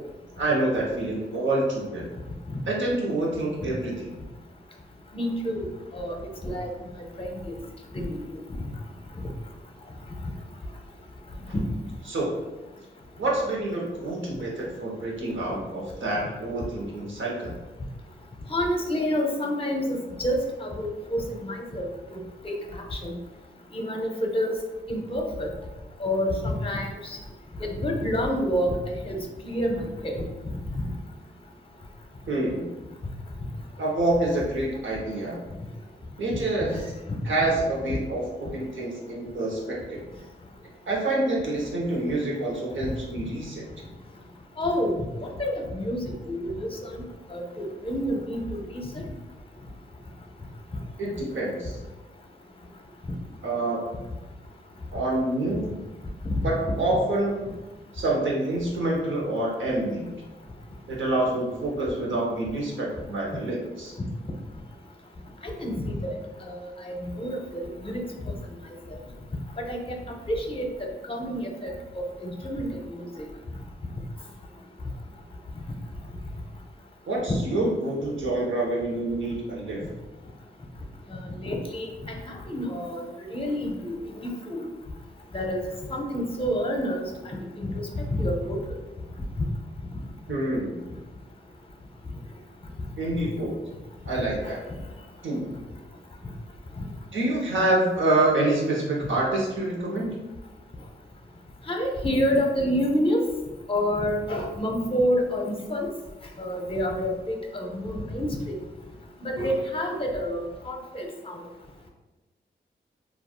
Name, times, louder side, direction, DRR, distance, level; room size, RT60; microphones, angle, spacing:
voice 1, 0.4-2.1 2.7-4.1 11.5-11.6 12.1-12.3 13.2-17.5 32.3-32.7 33.8-35.4 36.2-36.8 37.2-40.0 40.9-43.6 51.0-51.7 53.4-53.8 54.9-55.8 56.4-57.4 57.9-60.1 60.9-63.9 77.1-79.8 90.3-90.8 93.0-93.5 94.1-94.6 95.2-95.4 97.1-100.2, right 2 dB, 80° right, -3 dB, 0.8 m, -27 dB
voice 2, 5.1-5.7 5.9-6.2 6.4-6.7 7.2-7.3 7.9-8.4 11.5-11.6 18.5-22.2 22.4-23.1 23.7-24.5 24.9-25.5 26.0-26.9 27.6-28.7 29.0-30.2 37.9-38.0 44.6-47.0 47.3-49.0 56.2-56.4 65.4-66.1 66.4-68.3 69.6-70.0 70.3-73.1 77.3-77.4 81.4-83.9 84.2-84.7 85.3-85.6 85.9-87.0 87.3-88.8 89.4-89.5 101.7-103.3 103.7-105.9 106.4-108.6 109.2-111.4, equal, 25° left, 2 dB, 0.7 m, -28 dB
3.5 x 2.4 x 2.3 m, 1.1 s
cardioid pair, 45°, 20 cm